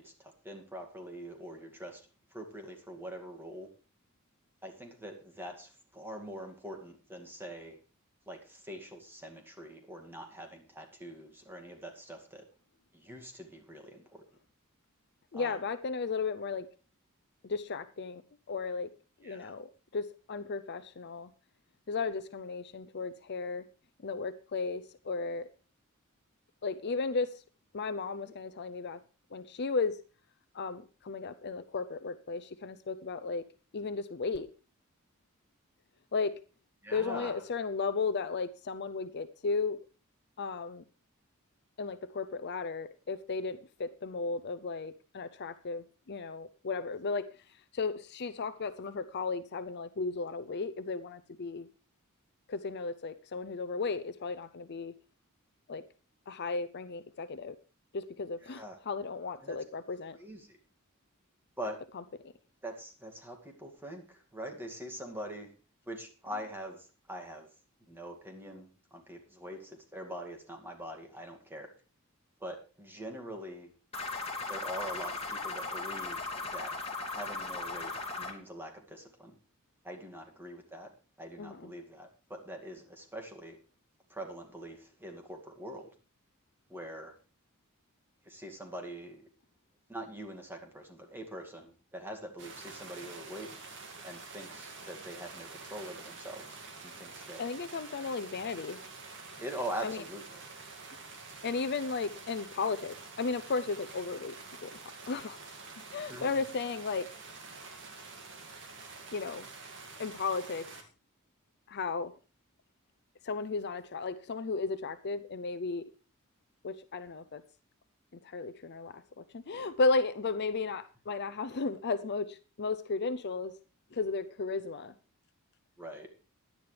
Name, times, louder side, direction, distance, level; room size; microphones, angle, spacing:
voice 1, 0.0-2.0 2.3-3.7 4.6-7.8 8.3-12.4 12.9-14.2 15.3-15.6 19.2-19.5 36.8-37.4 58.4-58.8 59.4-59.6 60.1-60.6 61.6-61.8 62.6-65.5 65.9-67.5 67.9-71.7 72.4-73.7 74.5-76.7 77.1-77.9 78.2-79.3 79.8-80.9 81.2-83.6 84.1-85.9 86.7-87.1 88.2-89.3 89.9-93.5 94.0-97.4 99.4-100.4 106.1-106.3 125.8-126.1, right 1 dB, 10° right, 2.3 m, -44 dB
voice 2, 15.3-16.7 17.4-18.2 18.5-18.9 19.2-21.3 21.9-23.7 24.0-25.5 26.6-27.3 27.7-29.0 29.3-30.0 30.5-33.4 33.7-34.5 36.1-36.4 36.9-39.8 40.4-40.8 41.8-47.3 47.7-51.7 52.5-54.9 55.7-55.8 56.3-57.5 57.9-60.2 81.4-81.7 97.4-98.8 99.8-100.0 101.4-104.3 104.6-104.7 105.1-105.4 105.9-107.1 109.1-109.5 110.0-110.7 111.7-112.1 113.2-115.8 116.6-117.4 118.2-123.5 123.9-124.9, left 4 dB, 50° left, 0.6 m, -34 dB
sound 1, 73.9-78.3, left 3 dB, 30° left, 2.4 m, -37 dB
sound 2, 92.4-110.8, right 4 dB, 60° right, 2.2 m, -48 dB
16.5 x 10.5 x 3.4 m
head